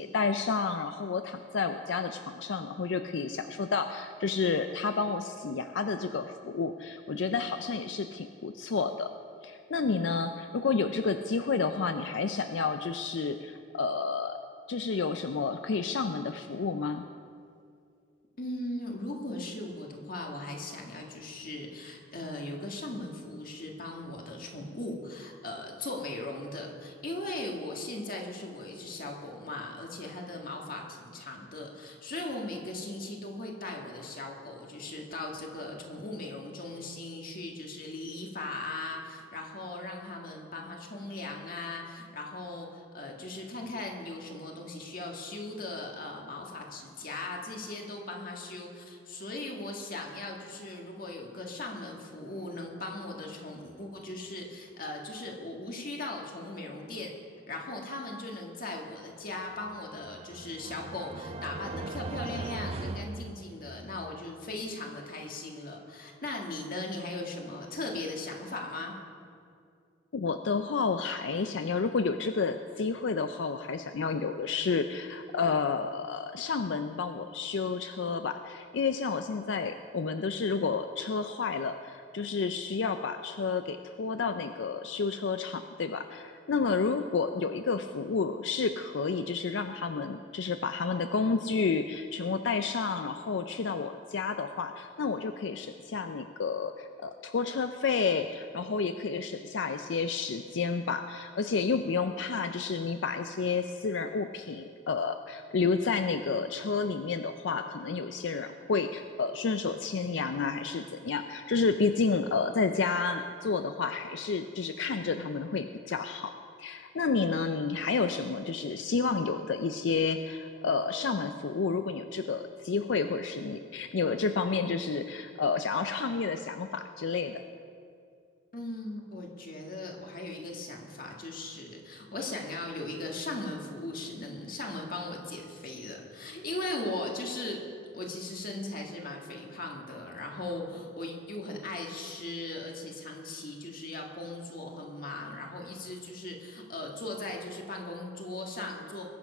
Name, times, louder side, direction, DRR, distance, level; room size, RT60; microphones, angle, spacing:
voice 1, 0.0-9.1 9.4-14.4 14.7-17.0 70.1-116.3 116.6-127.4, left 5 dB, 80° left, 8 dB, 0.4 m, -30 dB
voice 2, 18.4-57.1 57.5-68.9 128.5-137.6 137.9-149.0, left 2 dB, 50° left, 1 dB, 1.7 m, -38 dB
sound 1, 59.6-64.0, right 3 dB, 30° right, 0.4 m, -39 dB
20.5 x 7.1 x 5.5 m, 2.3 s
head